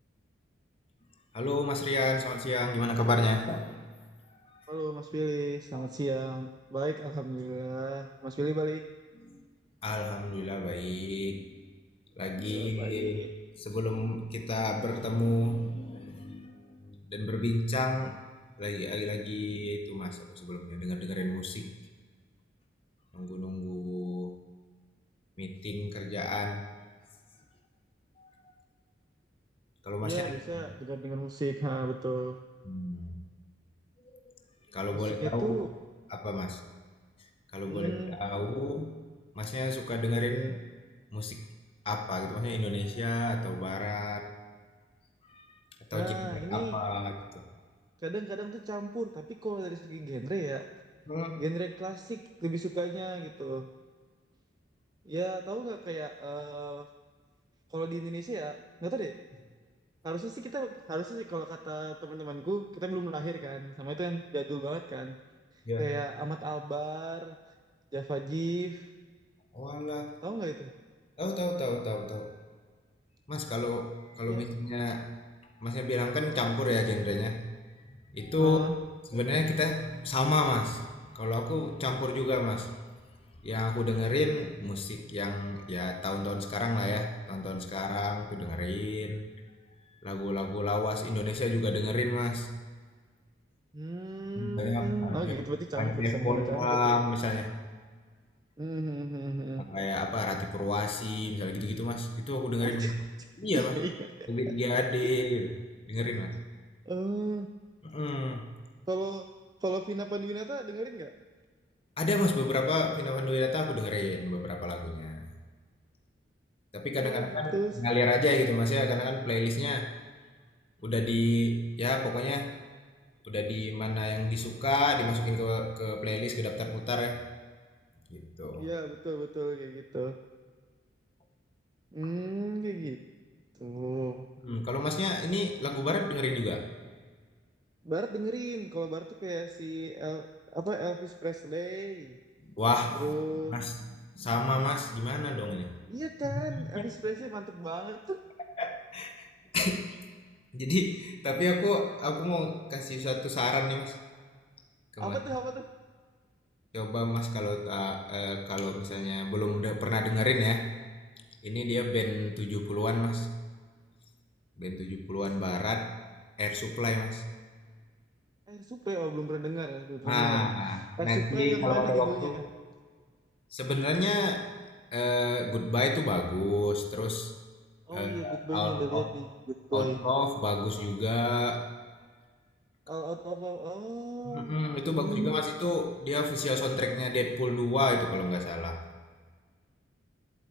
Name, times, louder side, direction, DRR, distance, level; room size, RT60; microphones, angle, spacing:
voice 1, 1.3-3.9 4.4-4.6 5.7-5.9 9.3-9.4 9.8-11.5 12.2-13.2 13.6-18.1 18.6-21.7 23.1-24.3 25.4-26.6 28.2-28.5 29.8-30.3 32.7-33.1 34.7-35.6 36.1-36.6 37.5-39.0 39.4-40.6 41.1-41.4 41.9-44.3 45.3-45.4 45.9-47.4 51.1-51.4 65.7-65.9 69.5-70.2 71.2-72.3 73.3-75.1 75.6-77.5 78.1-78.9 79.1-80.9 81.1-82.8 83.4-89.3 89.9-92.5 94.4-95.4 95.8-97.6 99.6-102.9 103.4-103.8 104.3-105.5 105.9-106.4 107.8-108.5 112.0-115.3 116.7-120.0 120.8-122.6 123.2-127.3 128.1-128.7 134.4-136.7 142.6-143.2 143.5-143.8 144.2-145.7 146.6-146.9 148.6-149.3 149.5-150.0 150.5-154.0 155.0-155.2 156.7-160.7 161.4-163.3 164.6-165.9 166.4-167.2 170.0-172.4 173.5-174.5 174.9-177.3 177.9-179.1 179.7-181.7 184.2-188.8, left 2 dB, 30° left, 5 dB, 0.8 m, -30 dB
voice 2, 4.7-8.8 12.4-13.3 30.0-32.4 34.9-35.7 37.6-38.2 45.9-46.8 48.0-50.7 51.4-53.7 55.1-56.9 57.7-59.2 60.0-65.2 65.8-67.4 67.9-68.9 70.2-70.7 74.2-74.5 78.4-78.8 93.7-96.8 98.6-99.6 102.6-102.9 103.5-104.1 106.9-107.5 108.9-109.3 109.6-111.1 117.0-117.7 128.6-130.2 131.9-133.0 133.6-134.3 137.8-142.2 143.0-143.6 145.9-148.2 155.0-155.7 168.5-170.5 171.0-172.4 177.9-180.0 182.9-185.4, right 2 dB, 20° right, 7 dB, 0.4 m, -35 dB
11.5 x 8.4 x 8.3 m, 1.5 s
head